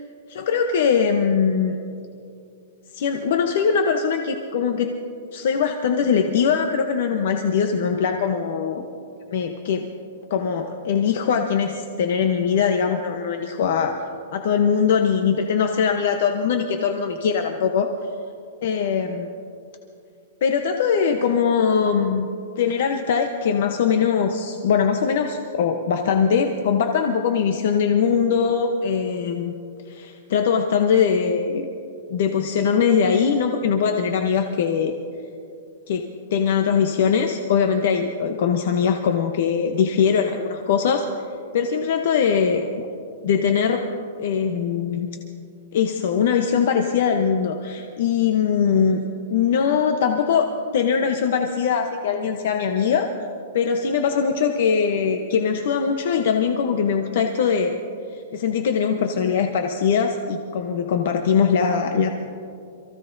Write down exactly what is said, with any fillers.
Yo creo que, mm, sien- bueno, soy una persona que como que soy bastante selectiva, creo que no en un mal sentido, sino en plan como me, que como elijo a quienes tener en mi vida, digamos, no, no elijo a, a todo el mundo, ni, ni pretendo ser amiga de todo el mundo, ni que todo el mundo me quiera tampoco. Eh, pero trato de como tener amistades que más o menos, bueno, más o menos, o bastante, compartan un poco mi visión del mundo. Eh, trato bastante de, de posicionarme desde ahí, no porque no pueda tener amigas que, que tengan otras visiones. Obviamente hay, con mis amigas como que difiero en algunas cosas, pero siempre trato de, de tener eh, eso, una visión parecida del mundo. Y mm, no, tampoco tener una visión parecida hace que alguien sea mi amiga, pero sí me pasa mucho que, que me ayuda mucho y también como que me gusta esto de, de sentir que tenemos personalidades parecidas y como que compartimos la, la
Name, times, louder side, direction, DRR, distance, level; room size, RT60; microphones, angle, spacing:
voice 1, 0.3-1.8 2.9-4.9 5.3-8.8 9.3-9.8 10.3-14.0 14.3-17.9 18.6-19.3 20.4-22.3 22.6-29.5 29.9-31.7 32.1-34.9 35.9-36.0 36.3-41.1 41.5-42.9 43.2-43.9 44.2-45.1 45.7-49.0 49.3-53.1 53.5-57.8 58.1-62.1, left 6 dB, 55° left, 5 dB, 0.9 m, -21 dB
27.0 x 15.5 x 2.7 m, 2.5 s
hypercardioid pair, 170°, 0 cm